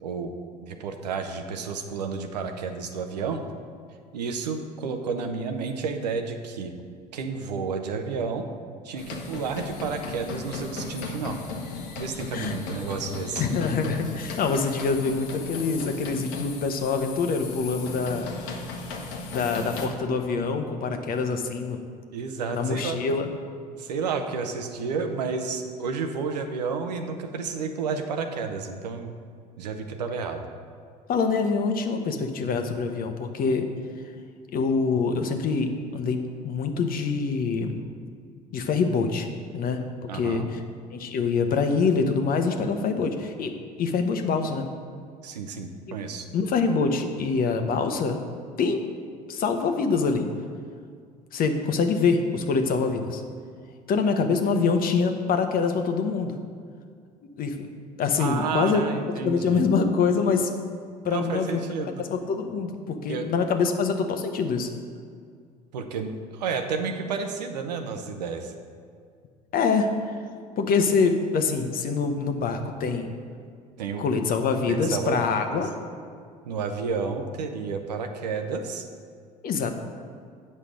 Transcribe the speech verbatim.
ou reportagens de pessoas pulando de paraquedas do avião, isso colocou na minha mente a ideia de que quem voa de avião tinha que pular de paraquedas no seu destino final. Vê se tem também um negócio desse. Não, você devia ver muito aqueles, aqueles vídeos do pessoal aventureiro pulando da, da, da porta do avião com paraquedas assim, Exato, na mochila. Lá, sei lá o que eu assistia, mas hoje voo de avião e nunca precisei pular de paraquedas, então já vi que estava errado. Falando em avião, eu tinha uma perspectiva errada sobre o avião, porque eu, eu sempre andei muito de, de ferryboat, né? Porque uhum. a gente, eu ia pra ilha e tudo mais, e a gente pegava um ferryboat. E, e ferryboat balsa, né? Sim, sim, conheço. No ferryboat e a balsa, tem salva-vidas ali. Você consegue ver os coletes salva-vidas. Então, na minha cabeça, no avião tinha paraquedas pra todo mundo. E, assim, ah, quase praticamente a mesma coisa, mas pra não faz sentido. Paraquedas pra todo mundo. Porque eu... na minha cabeça fazia total sentido isso. Porque é até meio que parecida, né, nossas ideias. É, porque se, assim, se no, no barco tem, tem colete salva-vidas para água, no avião teria paraquedas. Exato.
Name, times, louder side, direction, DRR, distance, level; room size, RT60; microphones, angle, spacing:
voice 1, 0.0-0.3 0.6-3.5 4.1-6.7 7.1-8.5 8.8-11.4 12.0-13.4 22.1-23.0 23.8-29.1 29.6-30.5 40.1-40.5 45.2-46.3 58.2-59.6 61.1-62.0 63.1-63.3 65.7-68.5 73.8-74.4 74.7-75.4 76.5-78.9, right 5 dB, 80° right, 6 dB, 0.8 m, -31 dB
sound 1, 9.0-19.9, left 4 dB, 65° left, 1.3 m, -36 dB
voice 2, 13.4-18.3 19.3-21.8 22.5-23.3 31.1-33.7 34.5-37.8 38.5-39.3 39.5-40.6 40.9-44.7 45.9-46.0 46.3-48.2 48.6-48.8 49.3-50.3 51.3-53.2 53.9-56.4 57.4-57.7 58.0-58.8 59.2-60.5 61.0-61.6 62.0-64.7 69.5-70.2 70.6-73.1 74.0-75.7 79.4-79.7, left 5 dB, 45° left, 6 dB, 1.0 m, -25 dB
8.4 x 5.5 x 6.3 m, 2.1 s
hypercardioid pair, 65°, 21 cm